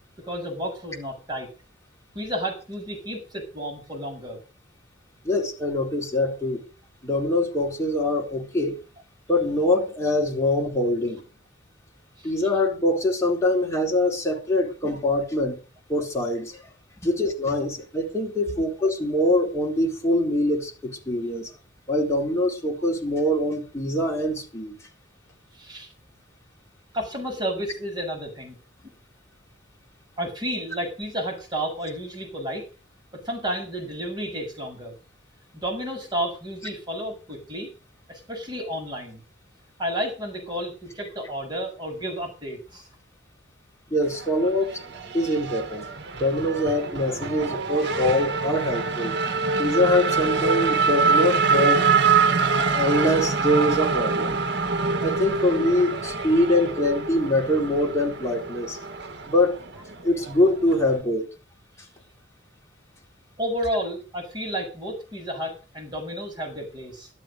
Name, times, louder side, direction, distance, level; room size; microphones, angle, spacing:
voice 1, 0.2-1.5 2.1-4.4 12.2-12.3 17.0-17.1 25.5-25.9 26.9-28.9 30.2-32.6 33.1-34.9 35.5-37.7 38.1-39.2 39.8-42.9 63.4-67.1, equal, 25° right, 7.0 m, -31 dB
voice 2, 5.2-6.6 7.0-8.7 9.3-11.2 12.2-15.6 15.9-16.6 17.0-21.5 21.9-24.8 43.9-44.8 45.1-45.9 46.2-49.1 49.6-51.8 52.7-54.4 55.0-58.8 59.3-59.6 60.0-61.2, left 1 dB, 15° left, 4.3 m, -23 dB
Race car auto racing / Accelerating revving vroom, 44.0-61.0, right 4 dB, 60° right, 1.8 m, -25 dB
12.5 x 12.5 x 5.3 m
head